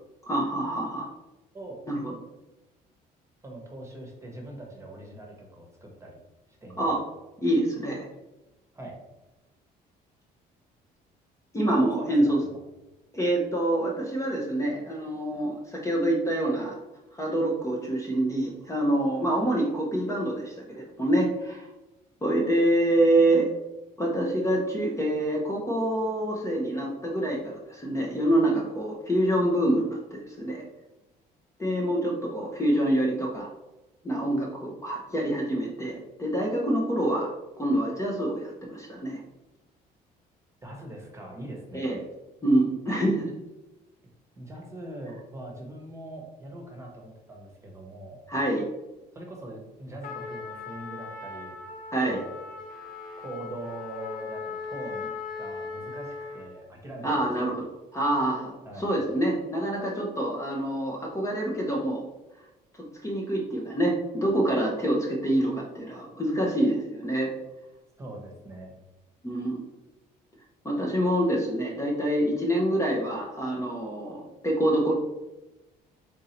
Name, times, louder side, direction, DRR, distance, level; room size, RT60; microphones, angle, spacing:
voice 1, 0.3-1.1 1.9-2.0 6.8-7.0 7.4-8.1 11.5-12.4 13.1-16.8 17.1-21.7 22.2-23.5 24.0-30.6 31.6-33.5 34.0-37.3 37.6-39.2 41.7-42.0 42.4-43.3 48.3-48.6 51.9-52.2 57.0-57.6 57.9-58.5 58.8-62.0 63.0-67.3 69.2-69.6 70.6-75.0, right 1 dB, 15° left, -2 dB, 0.8 m, -26 dB
voice 2, 3.4-6.2 6.5-6.9 8.7-9.0 11.8-12.6 40.6-41.9 44.4-48.2 49.1-51.6 52.0-52.3 53.2-55.1 55.4-57.5 58.6-58.9 68.0-68.7, right 1 dB, 15° right, 0 dB, 1.2 m, -42 dB
Trumpet, 50.0-56.6, left 4 dB, 55° left, 0.8 m, -39 dB
3.8 x 2.7 x 4.3 m, 0.99 s
cardioid pair, 110°, 17 cm